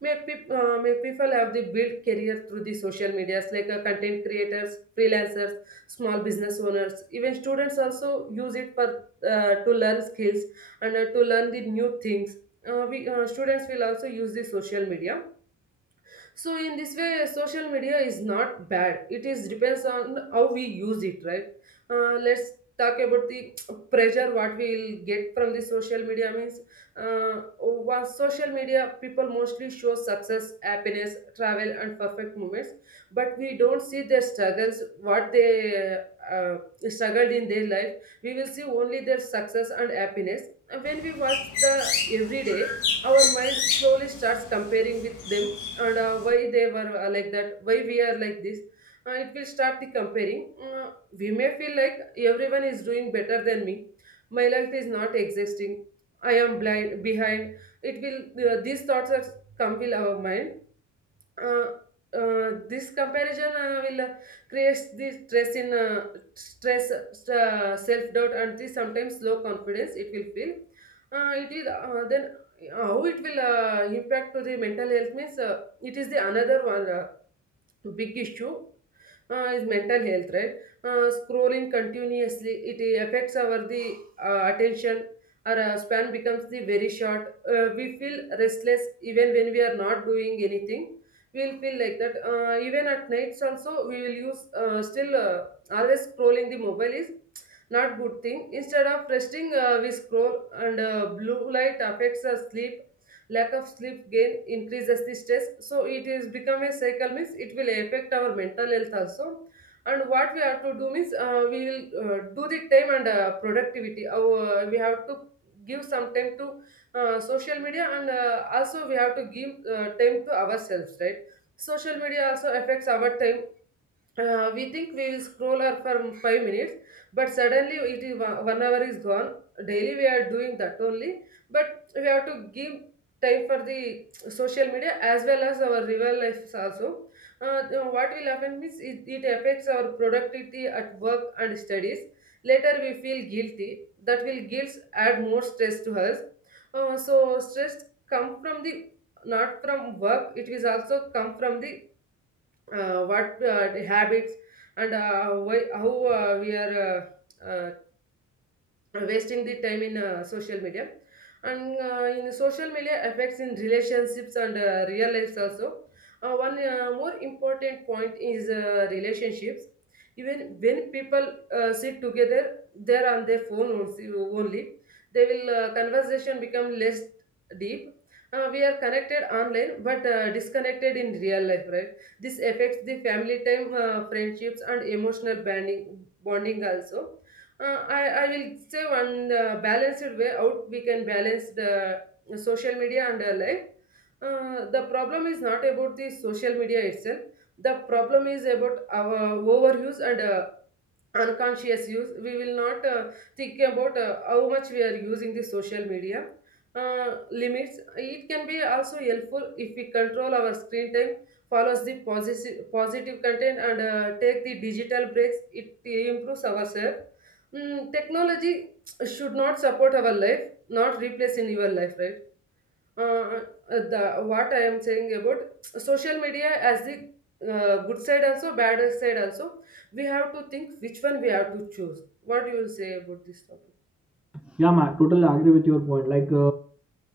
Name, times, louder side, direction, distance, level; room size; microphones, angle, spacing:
voice 1, 0.0-12.3 12.6-15.2 16.1-21.5 21.9-22.5 22.8-40.4 40.7-42.7 43.0-48.6 49.1-53.8 54.3-55.8 56.2-57.5 57.8-59.3 59.6-60.5 61.4-61.8 62.1-66.1 66.4-70.6 70.8-72.3 72.6-77.1 77.8-78.6 79.1-85.1 85.5-90.9 91.3-97.1 97.7-102.7 103.3-109.4 109.9-115.2 115.6-116.5 116.9-121.2 121.6-123.5 124.2-131.2 131.5-132.8 133.2-142.0 142.4-143.8 144.1-146.3 146.5-147.8 148.1-148.8 149.2-151.8 152.7-157.1 157.4-157.7 158.9-165.8 166.2-169.6 170.2-174.7 175.1-177.0 177.5-177.9 178.3-193.6 194.2-197.2 197.6-200.5 201.1-206.3 206.7-211.1 211.5-217.0 217.5-218.7 219.0-222.2 223.0-225.5 225.7-227.0 227.4-232.0 232.3-233.2 233.5-233.6, right 4 dB, 30° right, 1.6 m, -26 dB
Bird, 40.9-46.3, left 6 dB, 80° left, 2.0 m, -29 dB
voice 2, 234.6-236.5, right 1 dB, 5° right, 0.4 m, -19 dB
10.0 x 5.3 x 4.0 m
cardioid pair, 90°, 30 cm